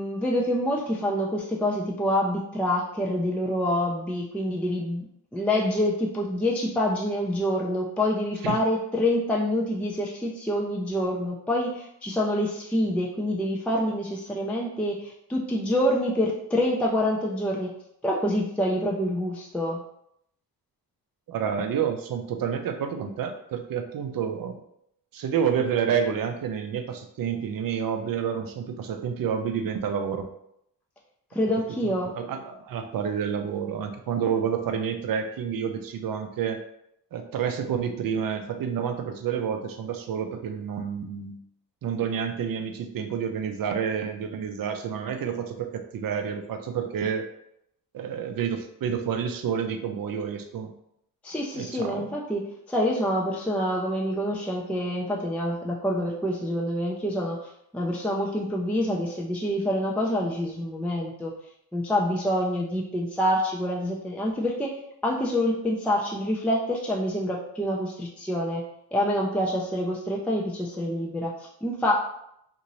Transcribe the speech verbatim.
Mhmm, vedo che molti fanno queste cose tipo habit tracker dei loro hobby, quindi devi leggere tipo dieci pagine al giorno, poi devi fare trenta minuti di esercizio ogni giorno, poi ci sono le sfide, quindi devi farli necessariamente tutti i giorni per trenta quaranta giorni, però così ti togli proprio il gusto. Ora, io sono totalmente d'accordo con te perché appunto se devo avere delle regole anche nei miei passatempi, nei miei hobby, allora non sono più passatempi e hobby, diventa lavoro. Credo Perché tutto anch'io. a- a- alla pari del lavoro. Anche quando vado a fare i miei trekking, io decido anche eh, tre secondi prima. Infatti il novanta per cento delle volte sono da solo perché non, non do neanche ai miei amici il tempo di organizzare, di organizzarsi, ma non è che lo faccio per cattiveria, lo faccio perché eh, vedo, vedo fuori il sole e dico, boh, io esco Sì, sì, e sì, ma ciao. infatti, sai, io sono una persona, come mi conosci anche, infatti andiamo anche d'accordo per questo, secondo me, anch'io sono una persona molto improvvisa che se decide di fare una cosa la decide sul momento, non c'ha bisogno di pensarci quarantasette anni, anche perché anche solo il pensarci, il rifletterci a me sembra più una costrizione e a me non piace essere costretta, mi piace essere libera. Infatti,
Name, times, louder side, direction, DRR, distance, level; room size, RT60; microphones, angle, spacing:
voice 1, 0.0-5.0 5.3-17.7 18.0-19.8 31.3-32.1 51.2-57.4 57.7-61.3 61.7-64.8 65.0-68.6 68.9-71.9, left 1 dB, 5° left, -2 dB, 0.5 m, -26 dB
voice 2, 21.3-24.6 25.1-30.3 31.8-36.6 37.1-41.4 41.8-47.3 47.9-50.7 51.6-52.1, right 7 dB, 55° right, 6 dB, 0.6 m, -29 dB
2.7 x 2.6 x 3.0 m, 0.75 s
cardioid pair, 60°, 40 cm